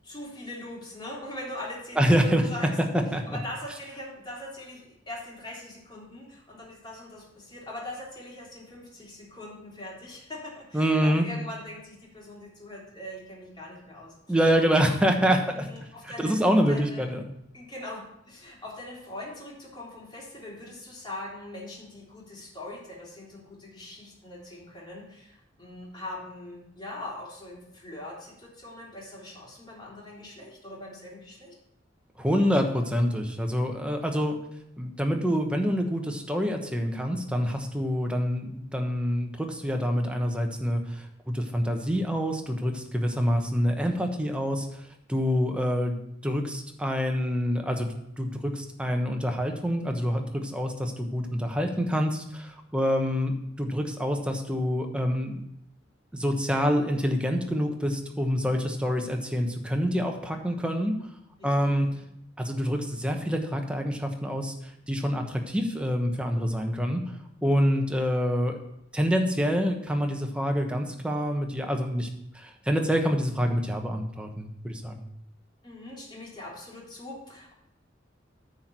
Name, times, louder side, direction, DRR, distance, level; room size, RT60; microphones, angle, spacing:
voice 1, 0.0-2.7 3.3-14.4 15.5-17.2 17.5-31.5 61.4-62.0 75.6-77.5, left 1 dB, 25° left, -5 dB, 3.3 m, -41 dB
voice 2, 2.0-2.4 2.9-3.4 10.7-11.2 14.3-15.7 16.0-17.2 32.2-34.4 34.8-44.7 45.1-45.9 46.2-55.4 56.1-60.9 61.4-61.9 62.4-64.5 64.9-67.0 67.4-68.5 68.9-72.1 72.3-75.0, equal, 5° right, 3 dB, 1.1 m, -26 dB
9.5 x 4.5 x 7.5 m, 0.77 s
head